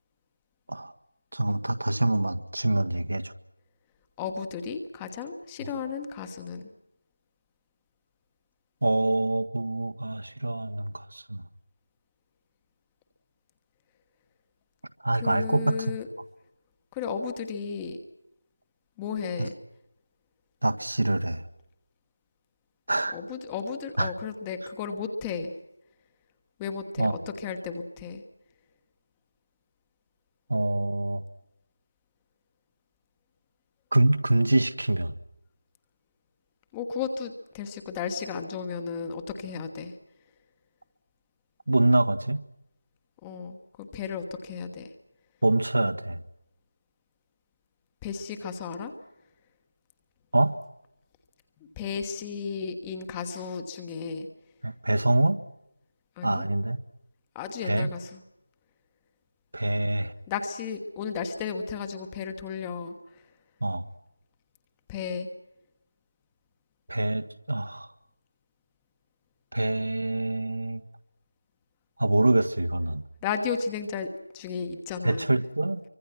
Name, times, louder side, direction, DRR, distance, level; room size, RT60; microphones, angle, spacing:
voice 1, 1.3-3.3 8.8-11.4 15.0-15.8 19.4-19.5 20.6-21.4 22.9-23.2 24.0-24.1 27.0-27.1 30.5-31.2 33.9-35.1 41.7-42.4 45.4-46.2 50.3-50.6 54.6-55.4 56.2-56.8 57.6-57.9 59.5-60.1 63.6-63.8 66.9-67.9 69.5-70.8 72.0-73.1 75.0-75.8, right 2 dB, 60° right, 8 dB, 1.7 m, -25 dB
voice 2, 4.2-6.7 15.1-16.1 16.9-18.0 19.0-19.5 23.1-25.5 26.6-28.2 36.7-39.9 43.2-44.9 48.0-48.9 51.8-54.3 56.2-56.4 57.3-58.2 60.3-62.9 64.9-65.3 73.2-74.1 74.3-75.3, left 6 dB, 10° left, 7 dB, 1.2 m, -34 dB
27.5 x 24.5 x 6.0 m, 0.81 s
figure-of-eight pair, 170°, 0 cm